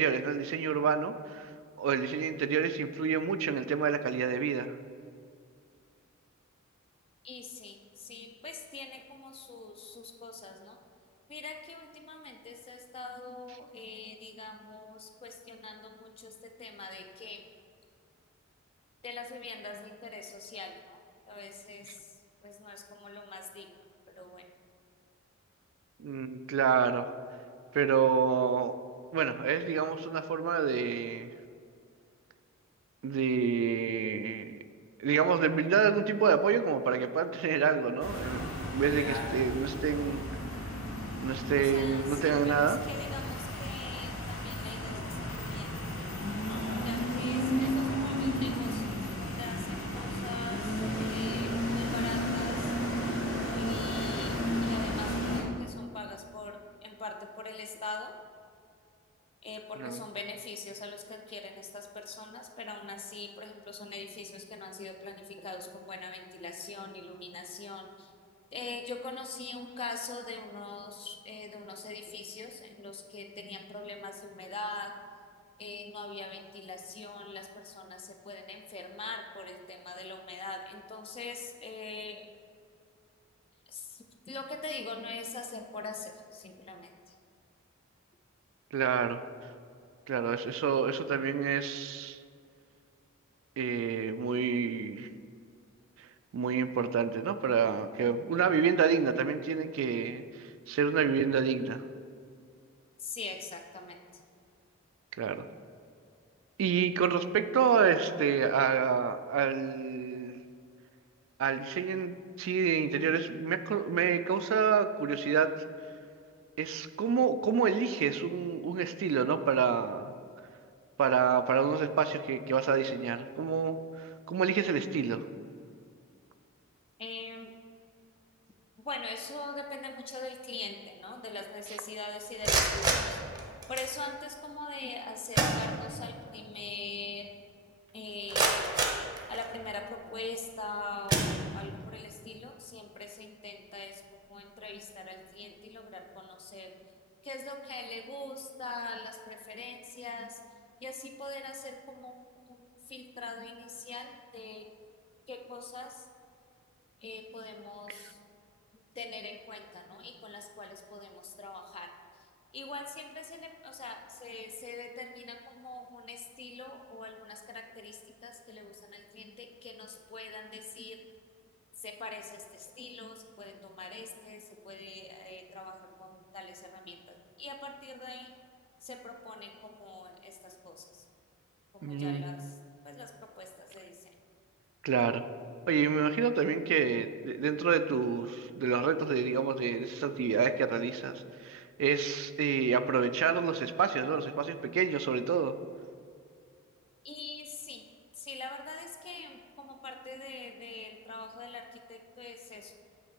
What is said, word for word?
el diseño urbano o el diseño de interiores influye mucho en el tema de la calidad de vida. Y sí, sí, pues tiene como sus, sus cosas, ¿no? Mira que últimamente se ha estado, eh, digamos, cuestionando mucho este tema de que de las viviendas de interés social, ¿no? A veces, pues no es como lo más digno, pero bueno. Mm, claro, pero bueno, es digamos una forma de, de, digamos, de brindar algún tipo de apoyo como para que puedan tener algo, ¿no? En vez de que este, Claro. no estén, no O sea, estén, no tengan sí, es que nada. digamos que también la idea es hacer el bien, ¿no? Ya que es, eso se vuelve un negocio, te hacen cosas eh, muy baratas y, y además creo que son pagas por, en parte por el Estado, eh, porque son No. beneficios a los que adquieren estas personas, pero aún así, por ejemplo, son edificios que no han sido planificados con buena ventilación, iluminación. Eh, yo conocí un caso de unos, eh, de unos edificios en los que tenían problemas de humedad, eh, no había ventilación, las personas se pueden enfermar por el tema de la humedad. Entonces, eh, s- lo que te digo no es hacer por hacer, simplemente. Claro, claro, es- eso, eso también es eh, muy, muy importante, ¿no? Para que una vivienda digna también tiene que ser una vivienda digna, Sí, exactamente. claro. Y con respecto a este, a- al, al diseño en sí de interiores, me, co- me causa curiosidad, es cómo, cómo eliges un, un estilo, ¿no? Para, para, para unos espacios que, que vas a diseñar. ¿Cómo, cómo eliges el estilo? Em, Bueno, eso depende mucho del cliente, ¿no? De las necesidades y de los gustos. Por eso antes como de acercarnos al primer, eh, a la primera propuesta o algo por el estilo, siempre se intenta es como entrevistar al cliente y lograr conocer qué es lo que a él le gusta, las preferencias y así poder hacer como un filtrado inicial de qué cosas eh, podemos tener en cuenta, ¿no? Y con las cuales podemos trabajar. Igual siempre se le, o sea, se, se determina como un estilo o algunas características que le gustan al cliente que nos puedan decir, se parece a este estilo, se puede tomar este, se puede eh, trabajar con tales herramientas. Y a partir de ahí se proponen como estas cosas, como ya las, Mm, pues las propuestas de diseño. claro. Oye, me imagino también que de- dentro de tus, de los retos de, digamos, de, de esas actividades que realizas, es eh, aprovechar los espacios, ¿no? Los espacios pequeños, sobre todo. Y sí, sí, la verdad es que como parte de- del trabajo del arquitecto es eso,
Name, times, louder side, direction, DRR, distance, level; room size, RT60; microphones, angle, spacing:
voice 1, 0.0-1.5 1.8-4.7 26.0-27.1 27.7-28.8 29.1-31.3 33.0-34.6 35.0-40.3 41.2-42.8 59.8-60.0 88.7-89.2 90.1-92.2 93.6-95.1 96.3-100.2 100.7-101.8 105.2-105.5 106.6-110.4 111.4-115.5 116.6-120.1 121.0-123.8 124.0-125.2 181.8-182.2 184.8-185.2 185.7-195.5, right 7 dB, 75° right, 13 dB, 0.3 m, -28 dB
voice 2, 7.2-10.8 11.3-17.4 19.0-21.0 21.3-22.1 22.4-23.8 24.2-24.5 41.6-46.0 46.7-48.9 49.2-52.7 53.5-54.3 54.6-58.2 59.4-68.1 68.5-74.9 75.6-82.3 83.7-87.1 103.0-104.0 127.0-127.5 128.8-133.2 133.7-137.3 137.9-138.7 139.3-144.0 144.3-146.7 147.2-150.4 150.8-154.7 155.3-156.1 157.0-158.2 158.7-161.9 162.5-171.0 171.8-178.3 178.8-181.1 181.7-182.5 182.8-184.1 197.0-197.8 198.1-202.7, left 3 dB, 30° left, 5 dB, 0.4 m, -43 dB
sound 1, 38.0-55.4, equal, 80° left, 1.1 m, -33 dB
sound 2, 132.2-134.0 134.9-135.0 135.3-136.2 136.6-136.7 137.2-137.3 137.9-139.7 140.4-140.6 141.0-141.9, right 2 dB, 20° right, 0.7 m, -30 dB
7.9 x 3.3 x 5.2 m, 2.4 s
head